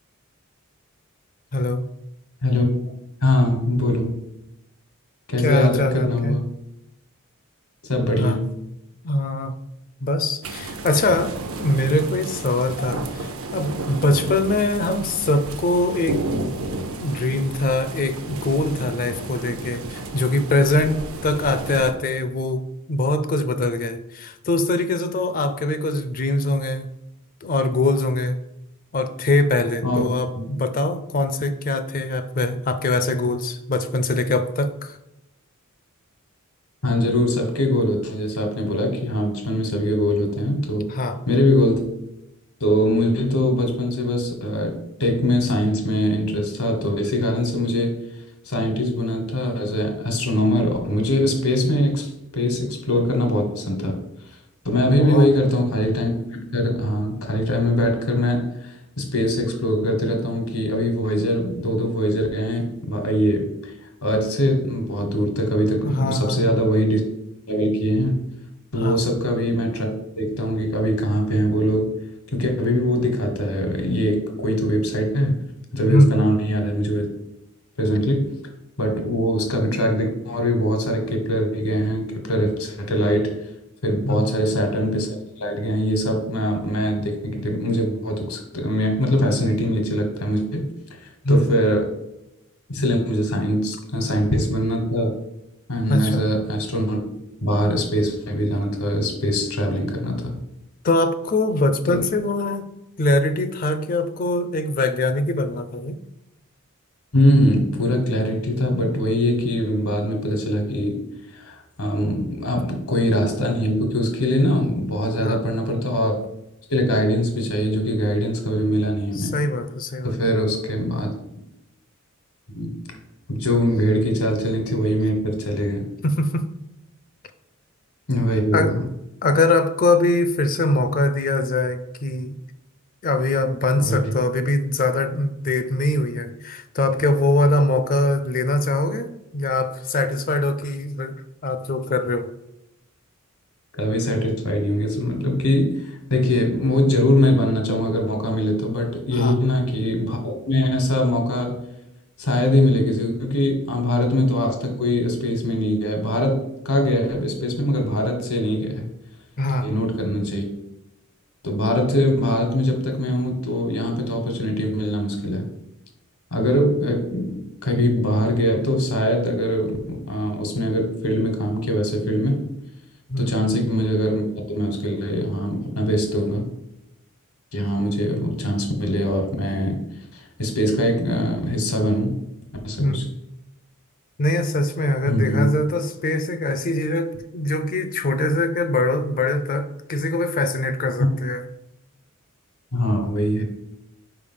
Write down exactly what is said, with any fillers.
Hello. Hello. हाँ, बोलो। कैसे क्या हाल याद चाल है करना आपके? हुआ? सब बढ़िया। हाँ। हाँ, बस। अच्छा, मेरे को एक सवाल था। अब बचपन में हम सबको एक ड्रीम था, एक गोल था लाइफ को लेके, जो कि प्रेजेंट तक आते आते वो बहुत कुछ बदल गए। तो उस तरीके से तो आपके भी कुछ ड्रीम्स होंगे और गोल्स होंगे, और थे पहले। तो और आप बताओ कौन से क्या थे आप, आपके वैसे गोल्स बचपन से लेके अब तक। हाँ, जरूर सबके गोल होते हैं, जैसा आपने बोला कि हाँ बचपन में सभी के गोल होते हैं, तो हाँ। मेरे भी गोल थे। तो मुझे तो बचपन से बस टेक में, साइंस में इंटरेस्ट था, तो इसी कारण से मुझे साइंटिस्ट बनना था, एज ए एस्ट्रोनॉमर। और मुझे स्पेस में स्पेस एक्सप्लोर करना बहुत पसंद था। तो मैं अभी भी वही बहुत। करता हूँ, खाली टाइम में बैठकर। हाँ, खाली टाइम में बैठकर मैं स्पेस एक्सप्लोर करते रहता हूँ कि अभी वॉयेजर दो दो वॉयेजर गए हैं ब- ये अर्थ से बहुत दूर तक, अभी तक हाँ सबसे हाँ ज़्यादा वही ट्रैवल किए हैं। तो वो हाँ सबका भी मैं ट्रैक देखता हूँ कि अभी कहाँ पे हैं वो लोग, क्योंकि अभी भी वो दिखाता है। ये कोई तो वेबसाइट है, जब भी उसका नाम नहीं याद है मुझे प्रेजेंटली, बट वो उसका भी ट्रैक देखता हूँ। और भी बहुत सारे केपलर भी गए हैं, केपलर सैटेलाइट, फिर बहुत हाँ सारे सैटर्न पे सैटेलाइट गए हैं। ये सब मैं मैं देखने के लिए मुझे बहुत उत्सुक, मैं मतलब फैसिनेटिंग नेचर लगता है मुझे। तो फिर इसलिए मुझे साइंस साइंटिस्ट बनना था, एंड एज अच्छा, अ एस्ट्रोनॉट बाहर स्पेस में भी जाना था, स्पेस ट्रैवलिंग करना था। तो आपको बचपन तो से वो क्लैरिटी था कि आपको एक वैज्ञानिक ही बनना था नहीं? हम्म हम्म, पूरा क्लैरिटी था, बट वही है कि बाद में पता चला कि अम, अब कोई रास्ता नहीं है, क्योंकि उसके लिए ना बहुत ज़्यादा हाँ, पढ़ना पड़ता है, और उसके लिए गाइडेंस भी चाहिए, जो कि गाइडेंस कभी मिला नहीं हमें। सही बात है, सही तो बात है। फिर उसके बाद हम्म, जो भेड़ की चाल चली थी वही में फिर चले गए। वही हुआ। अ- अगर आपको अभी फिर से मौका दिया जाए कि अभी आप बन सकते हो, अभी भी ज्यादा देर नहीं हुई है, तो आप क्या वो वाला मौका लेना चाहोगे, या आप सेटिस्फाइड हो कि आप जो कर रहे हो? कभी सेटिस्फाइड नहीं होंगे, सो मतलब कि देखिए, वो जरूर मैं बनना चाहूँगा अगर मौका मिले तो, बट यही है हाँ ना कि भारत में ऐसा मौका शायद ही मिले किसी को, क्योंकि आ, भारत में तो आज तक कोई स्पेस में नहीं गया है। भारत का गया है स्पेस में, मगर भारत से नहीं गया है। तो ये हाँ नोट करना चाहिए। तो भारत से भारत में जब तक मैं हूँ तो यहाँ पे तो अपॉर्चुनिटी मिलना मुश्किल है। अगर अ, कभी बाहर गया तो शायद, अगर अ, उसमें अगर फील्ड में काम किया, वैसे फील्ड में, तो चांस है कि मुझे अगर मिला तो मैं उसके लिए हाँ अपना बेस्ट दूंगा, कि हाँ मुझे चांस मिले और मैं स्पेस का एक अ, हिस्सा बनूं, ऐसा कुछ। हम्म। नहीं, ये सच में अगर देखा हम्म। जाए तो स्पेस एक ऐसी चीज है जो कि छोटे से के बड़े बड़े तक किसी को भी फैसिनेट कर सकती है। हाँ, वही है।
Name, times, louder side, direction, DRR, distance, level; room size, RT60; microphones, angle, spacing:
voice 1, 1.5-1.8 5.4-6.4 8.2-8.4 9.0-9.5 10.0-16.3 17.0-26.9 27.4-28.4 28.9-35.0 40.9-41.2 55.0-55.3 65.9-66.6 68.8-69.0 75.9-76.2 84.0-84.2 91.2-91.5 95.9-96.2 100.8-102.7 103.0-106.0 115.2-115.4 119.1-120.2 126.0-126.4 128.5-128.8 129.2-132.4 133.0-141.1 141.4-142.3 149.1-149.4 159.4-159.8 173.1-173.3 182.8-183.1 184.2-191.4, left 2 dB, 40° left, 10 dB, 0.5 m, -22 dB
voice 2, 3.2-4.1 5.3-6.4 7.9-8.4 29.8-30.1 30.3-30.5 36.8-40.9 41.3-41.8 42.6-44.7 45.0-47.9 48.4-54.0 54.6-63.5 64.0-67.0 67.5-68.2 68.7-69.9 70.2-71.9 72.3-75.3 75.7-77.1 77.8-78.3 78.8-83.3 83.8-90.7 91.3-91.8 92.7-95.1 95.7-97.0 97.4-100.4 101.8-102.0 107.1-111.0 111.3-116.2 116.7-119.3 120.0-121.1 122.5-122.7 123.3-125.8 128.1-128.8 133.8-134.0 143.7-151.6 152.2-158.8 159.6-160.5 161.4-165.5 166.3-172.5 173.2-176.5 177.5-179.8 180.1-182.2 182.6-183.0 185.1-185.5 191.0-191.1 192.7-193.4, equal, 80° left, 3 dB, 1.4 m, -22 dB
sound 1, 10.4-21.9, right 2 dB, 70° right, 0.7 m, -32 dB
5.1 x 3.4 x 5.5 m, 0.87 s
head